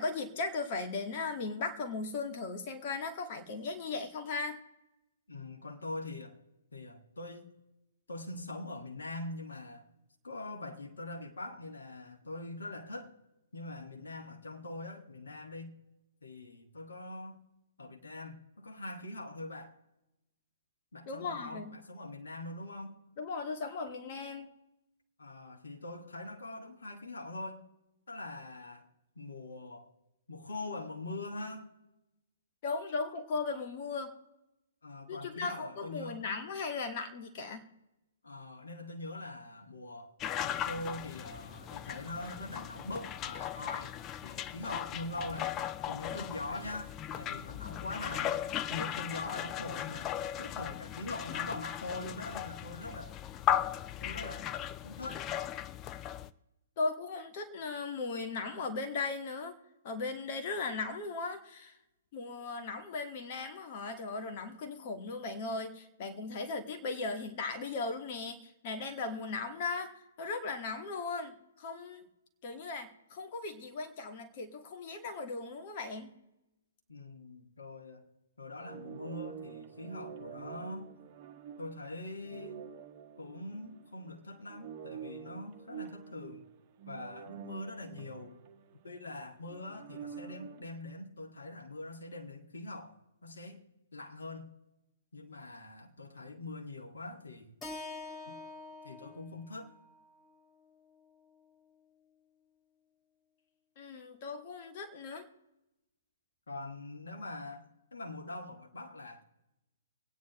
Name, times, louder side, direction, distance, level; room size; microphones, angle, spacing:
voice 1, 0.0-4.6 21.1-21.8 23.2-24.5 32.6-34.1 35.1-37.6 56.8-59.6 59.8-61.8 62.1-69.9 70.2-72.1 72.4-76.1 103.8-105.3, left 4 dB, 45° left, 1.7 m, -37 dB
voice 2, 5.3-6.4 6.7-7.5 8.1-9.9 10.2-13.2 13.5-15.8 16.2-17.4 17.8-19.8 20.9-23.0 25.2-27.6 28.1-28.9 29.2-29.9 30.3-31.7 34.8-36.2 38.2-40.1 40.4-44.0 44.2-48.4 48.7-50.1 50.4-53.2 54.0-54.5 54.8-55.3 76.9-78.1 78.4-80.9 81.6-82.7 83.2-86.5 86.9-88.4 88.8-93.6 93.9-94.5 95.1-97.6 98.3-98.4 98.8-99.7 106.5-109.2, left 2 dB, 75° left, 1.8 m, -43 dB
sound 1, 40.2-56.3, left 10 dB, 25° left, 0.5 m, -37 dB
sound 2, 78.6-84.1 84.5-89.0 89.5-90.6, right 8 dB, 35° right, 1.5 m, -47 dB
Keyboard (musical), 97.6-101.8, left 2 dB, 10° left, 1.4 m, -48 dB
24.0 x 9.4 x 3.0 m
figure-of-eight pair, 125°, 0 cm